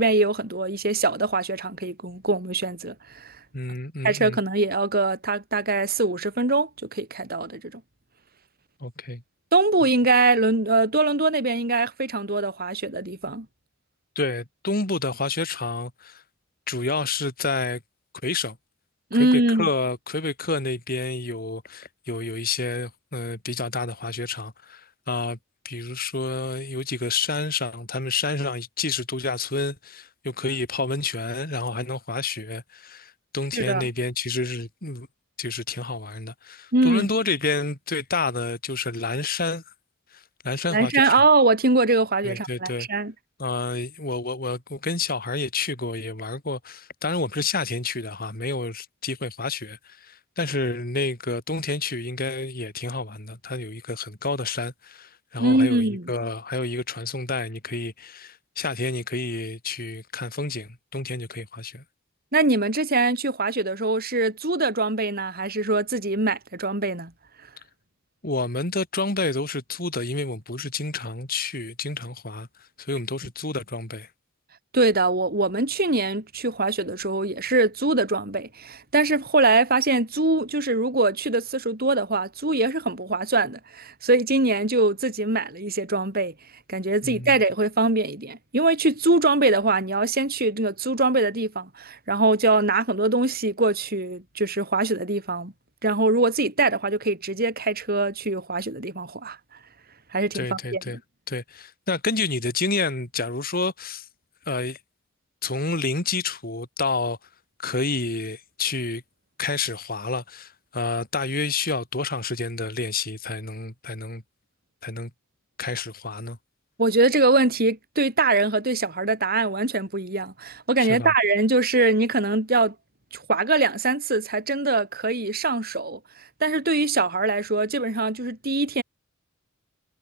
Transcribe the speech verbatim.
这边也有很多一些小的滑雪场可以供供我们选择。嗯，开车可能也要个大大概四五十分钟就可以开到的这种。OK， 东部应该伦呃多伦多那边应该非常多的滑雪的地方。对，东部的滑雪场主要是在魁省，魁北克，嗯魁北克那边有有有一些呃比较大的滑雪场啊、比如说有几个山上，他们山上既是度假村，又可以泡温泉，然后还能滑雪。冬是的。天那边其实是嗯，就是挺好玩的。多伦嗯，多这边最大的就是蓝山，蓝山蓝滑雪场。山哦，我听过这个滑雪对场，对对，蓝山。呃，我我我我跟小孩儿也去过，也玩过。当然我们是夏天去的哈，没有机会滑雪。但是那个冬天去应该也挺好玩的。它有一个很高的山，然后还有一嗯，个还有一个传送带，你可以夏天你可以去看风景，冬天就可以滑雪。那你们之前去滑雪的时候是租的装备呢，还是说自己买的装备呢？我们的装备都是租的，因为我们不是经常去、经常滑，所以我们都是租的装备。对的，我我们去年去滑雪的时候也是租的装备，但是后来发现租就是如果去的次数多的话，租也是很不划算的，所以今年就自己买了一些装备，感觉自己带嗯，着也会方便一点。因为去租装备的话，你要先去这个租装备的地方，然后就要拿很多东西过去，就是滑雪的地方，然后如果自己带的话，就可以直接开车去滑雪的地方滑，还是挺对对对方便的。对。那根据你的经验，假如说，呃，从零基础到可以去开始滑了，呃，大约需要多长时间的练习才能才能才能开始滑呢？我觉得这个问题对大人和对小孩儿的答案完全不一样。我感觉大是吧？人就是你可能要划个两三次才真的可以上手，但是对于小孩儿来说，基本上就是第一天。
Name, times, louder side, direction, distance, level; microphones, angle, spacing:
voice 1, 0.0-3.3 4.0-7.8 9.5-13.5 19.1-19.7 33.5-33.9 36.7-37.1 40.7-43.1 55.4-56.1 62.3-67.1 74.7-86.3 86.7-95.5 95.8-99.4 100.1-100.8 116.8-122.7 123.1-126.0 126.4-128.8, right 3 dB, 45° right, 6.2 m, -22 dB
voice 2, 3.5-4.4 8.8-9.2 14.2-16.2 16.7-17.8 18.2-18.6 19.2-25.4 25.7-35.1 35.4-39.6 40.1-41.2 42.2-42.9 43.4-61.8 68.2-72.5 72.8-74.1 87.0-87.3 100.3-101.0 101.3-104.1 104.5-104.8 105.4-107.2 107.6-109.0 109.4-114.2 114.8-115.1 115.6-116.4 120.8-121.1, left 3 dB, 45° left, 5.1 m, -29 dB
head